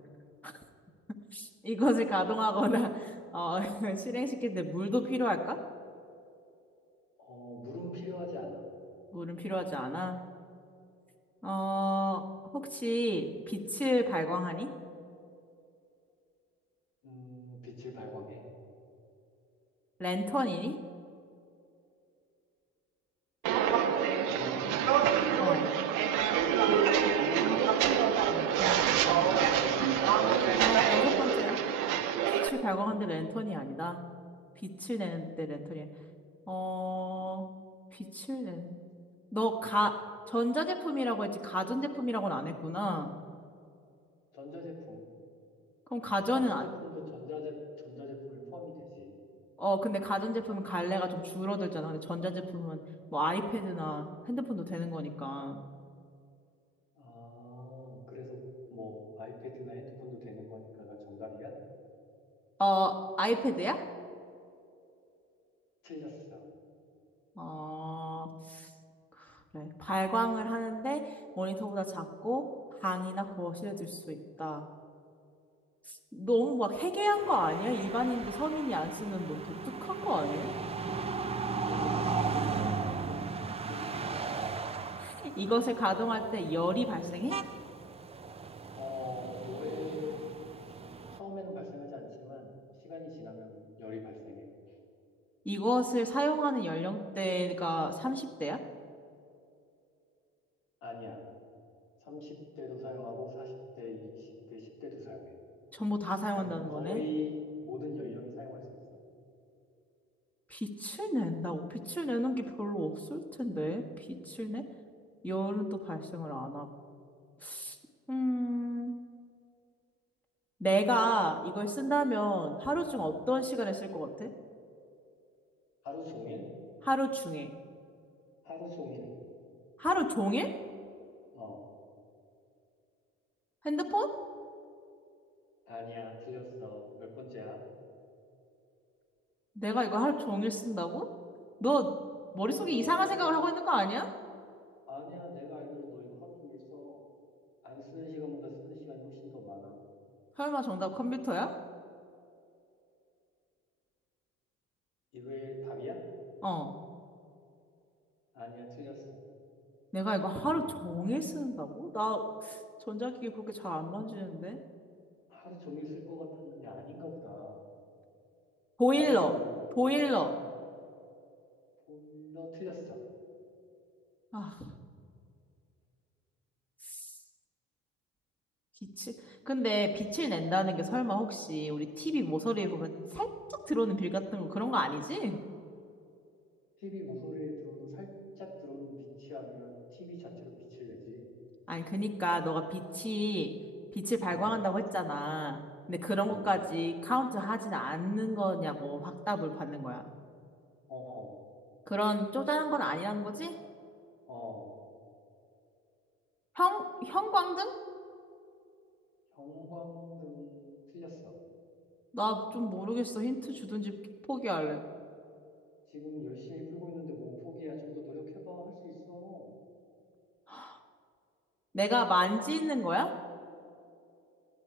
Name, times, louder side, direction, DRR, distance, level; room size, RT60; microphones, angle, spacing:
voice 1, 1.3-5.6 9.1-10.2 11.4-12.2 12.5-14.7 20.0-20.8 25.4-25.7 28.3-29.3 30.6-31.6 32.3-34.0 34.6-35.9 36.5-37.5 37.9-38.8 39.3-39.9 40.3-43.2 45.9-46.6 49.6-52.8 53.1-55.6 62.6-63.8 67.4-68.7 69.2-69.3 69.5-72.4 72.8-74.6 75.9-79.5 79.8-80.5 85.0-87.3 95.4-98.6 105.7-107.0 110.5-113.8 114.1-114.6 115.2-116.7 117.4-117.8 118.1-119.0 120.6-124.3 126.8-127.5 129.8-130.5 133.6-134.1 139.6-141.1 141.6-141.9 142.3-144.1 150.4-151.5 156.4-156.7 159.9-162.6 162.9-164.6 168.8-169.3 169.8-170.3 174.3-174.7 176.9-177.1 179.0-183.3 183.7-185.4 191.7-193.5 193.9-195.6 195.9-200.0 201.9-203.5 206.5-207.7 212.1-214.0 214.3-214.8 220.5-220.8 221.7-223.1, equal, 5° left, 1 dB, 1.5 m, -32 dB
voice 2, 7.2-8.6 17.0-18.4 24.2-25.1 27.1-27.7 29.2-30.5 32.8-33.0 44.3-45.1 46.3-47.6 47.8-49.2 57.0-58.4 58.7-61.5 65.8-66.4 81.6-84.4 88.8-90.4 90.7-90.8 91.1-94.4 100.8-101.2 102.0-105.3 106.3-108.7 125.8-126.5 128.4-129.1 131.3-131.6 135.7-137.6 142.4-143.3 144.9-147.0 147.6-149.8 155.1-156.0 158.3-159.1 163.9-164.1 165.3-167.6 168.9-169.9 171.9-173.0 186.8-188.1 188.4-191.3 194.3-194.5 196.2-196.4 200.9-201.3 204.3-204.7 209.3-211.3 215.9-219.5, left 2 dB, 85° left, -1 dB, 2.9 m, -43 dB
Walk footsteps, 23.4-32.5, right 9 dB, 80° right, 1.0 m, -27 dB
sound 1, 77.2-91.2, right 5 dB, 20° right, 0.6 m, -37 dB
15.5 x 11.0 x 4.7 m, 2.6 s
supercardioid pair, 80°, 31 cm